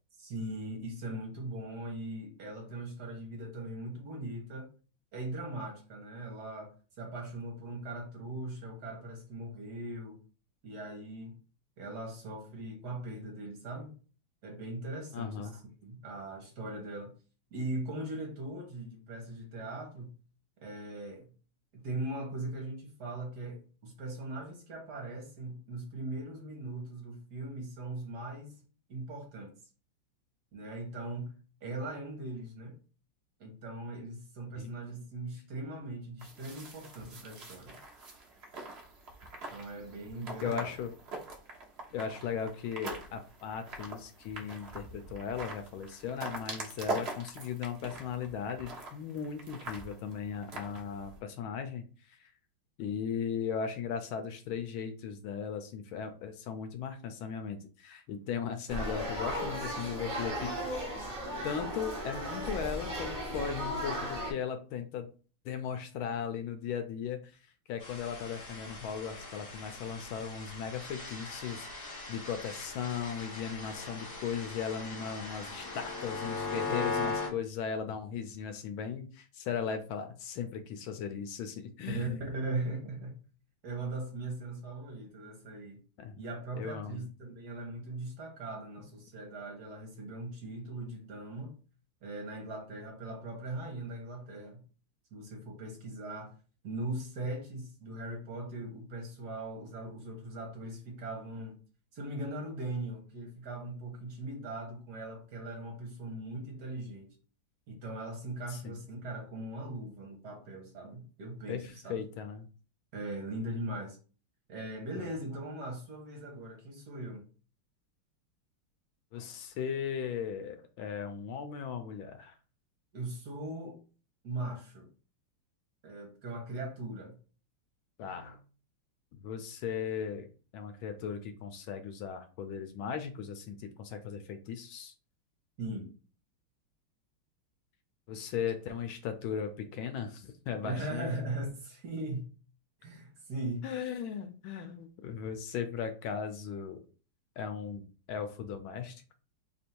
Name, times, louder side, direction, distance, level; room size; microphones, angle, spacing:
voice 1, 0.2-4.7 5.1-6.7 7.0-10.2 10.6-11.4 11.8-13.9 14.4-17.1 17.5-20.1 20.6-21.3 21.7-28.6 28.9-29.5 30.5-32.8 33.4-37.8 39.5-40.8 81.9-83.2 83.6-85.8 86.2-91.6 92.0-94.6 95.1-96.3 96.6-101.6 101.9-107.1 107.7-111.9 112.9-114.0 114.5-117.2 122.9-123.8 124.2-124.9 125.8-127.2 135.6-135.9 140.6-142.3 142.8-143.6, right 2 dB, 55° right, 1.4 m, -40 dB
voice 2, 15.1-15.5 34.6-34.7 40.4-40.9 41.9-52.3 52.8-60.9 61.4-65.1 65.4-67.4 67.7-82.2 86.0-86.2 86.5-87.0 108.5-108.7 111.5-112.5 115.0-115.1 119.1-122.3 128.0-128.4 129.1-134.9 138.1-141.2 143.6-146.8 147.4-149.0, left 7 dB, 75° left, 1.3 m, -37 dB
sound 1, 36.2-51.2, right 3 dB, 85° right, 0.5 m, -44 dB
sound 2, 58.7-64.3, equal, 35° right, 0.8 m, -36 dB
sound 3, 67.8-77.3, left 3 dB, 50° left, 1.8 m, -39 dB
3.4 x 2.6 x 4.3 m
omnidirectional pair, 2.4 m